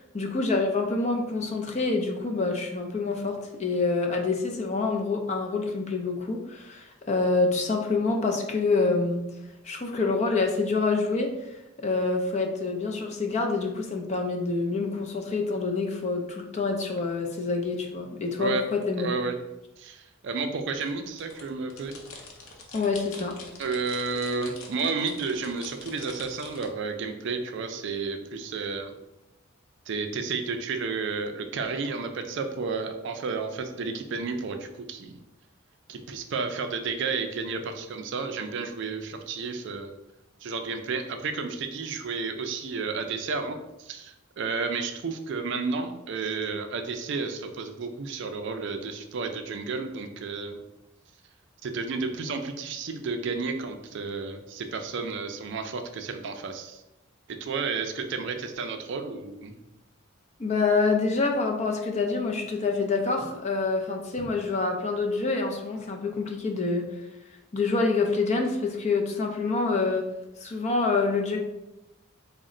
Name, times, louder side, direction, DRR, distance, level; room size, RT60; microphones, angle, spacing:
voice 1, 0.1-9.2 9.6-11.3 11.8-19.1 22.7-23.4 60.4-66.9 67.5-70.1 70.4-71.4, left 3 dB, 35° left, 2 dB, 0.4 m, -26 dB
voice 2, 19.0-19.4 19.8-21.9 23.6-28.9 29.9-35.1 35.9-39.9 40.4-50.6 51.6-56.8 57.3-59.6, right 4 dB, 60° right, 6 dB, 0.4 m, -32 dB
sound 1, 20.8-26.7, left 3 dB, 80° left, 0.7 m, -45 dB
4.0 x 2.1 x 3.6 m, 0.94 s
head